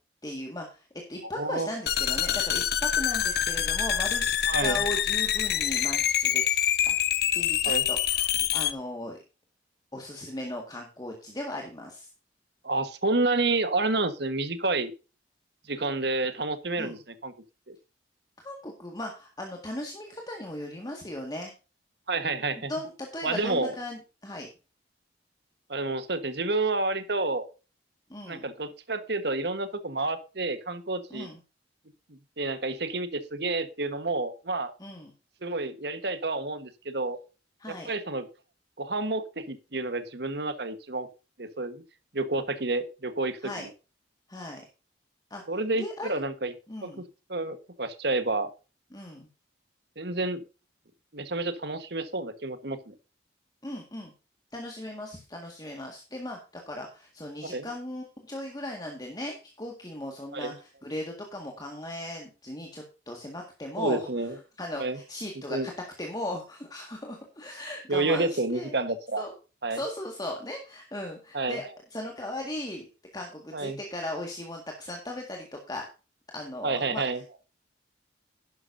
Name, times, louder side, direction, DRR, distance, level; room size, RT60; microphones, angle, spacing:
voice 1, 0.2-6.5 6.8-6.9 7.3-9.2 9.9-12.1 16.8-17.0 18.4-21.5 22.7-24.5 28.1-28.4 31.1-31.4 34.8-35.1 37.6-37.9 43.4-43.7 44.3-44.6 45.3-45.4 45.8-46.1 46.7-47.0 48.9-49.3 53.6-54.1 54.5-64.1 64.6-65.7 66.0-68.7 69.2-69.3 69.7-71.6 71.9-72.8 73.1-75.9 76.3-77.4, left 1 dB, 20° left, 2 dB, 1.8 m, -37 dB
voice 2, 1.3-1.7 4.5-4.8 7.6-7.8 12.6-14.9 15.7-17.3 17.7-17.8 22.1-22.7 23.2-23.7 25.7-27.5 28.3-31.3 32.4-34.7 35.4-37.2 37.7-38.2 38.8-41.1 41.4-41.8 42.1-43.7 45.5-46.5 46.8-47.0 47.3-48.5 50.0-50.4 51.1-52.9 57.4-57.7 60.3-60.5 63.8-64.4 64.8-65.0 65.5-65.7 67.9-69.2 69.6-69.8 71.3-71.6 73.5-73.8 76.6-77.2, right 2 dB, 60° right, 11 dB, 1.4 m, -29 dB
sound 1, 1.9-8.7, left 10 dB, 55° left, 0.9 m, -26 dB
12.0 x 11.0 x 2.7 m, 0.33 s
head